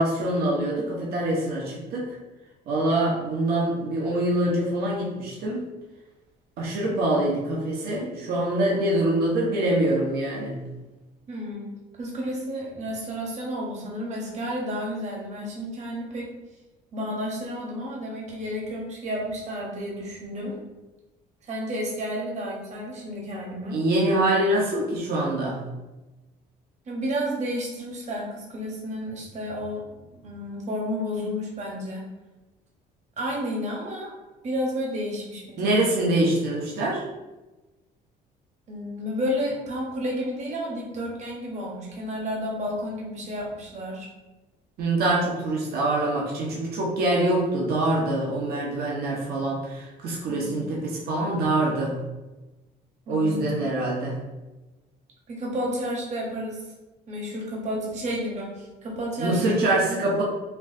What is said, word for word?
da alıyorduk. Kafeteryasına çıktık. Valla bundan bir on yıl önce falan gitmiştim. Aşırı pahalıydı kafesi. Şu anda ne durumdadır bilemiyorum yani. Hmm. Kız Kulesi restorasyon oldu sanırım. Eski hali daha güzeldi. Ben şimdi kendimi pek bağdaştıramadım ama demek ki gerekiyormuş ki yapmışlar diye düşündüm. Sence eski hali mi daha güzeldi, şimdiki hali mi? Yeni hali nasıl ki şu anda? Biraz değiştirmişler Kız Kulesi'nin işte o hmm, formu bozulmuş bence. Aynı yine ama biraz böyle değişmiş bir tık. Neresini değiştirmişler? Hmm, Böyle tam kule gibi değil ama dikdörtgen gibi olmuş. Kenarlardan balkon gibi bir şey yapmışlar. Hı, daha çok turist ağırlamak için. Çünkü çok yer yoktu. Dardı o merdivenler falan. Kız Kulesi'nin tepesi falan dardı. O yüzden Hmm. herhalde. Bir kapalı çarşıda yaparız. Meşhur kapalı şey gibi. Kapalı çarşı. Mısır çarşısı kapalı.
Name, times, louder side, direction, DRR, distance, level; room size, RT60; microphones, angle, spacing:
voice 1, 0.0-2.2 2.7-5.7 6.6-10.6 23.7-25.6 35.6-37.0 44.8-52.0 53.1-54.2 59.2-60.2, right 1 dB, 65° right, -4 dB, 0.9 m, -24 dB
voice 2, 11.3-11.7 12.0-16.3 16.9-20.6 21.4-23.8 26.9-29.8 30.1-32.0 33.2-34.1 34.4-35.9 38.7-44.1 50.3-50.6 53.1-53.6 55.3-56.6 57.1-60.0, equal, 45° right, -2 dB, 1.0 m, -31 dB
4.5 x 2.4 x 2.6 m, 1.1 s
cardioid pair, 110°, 17 cm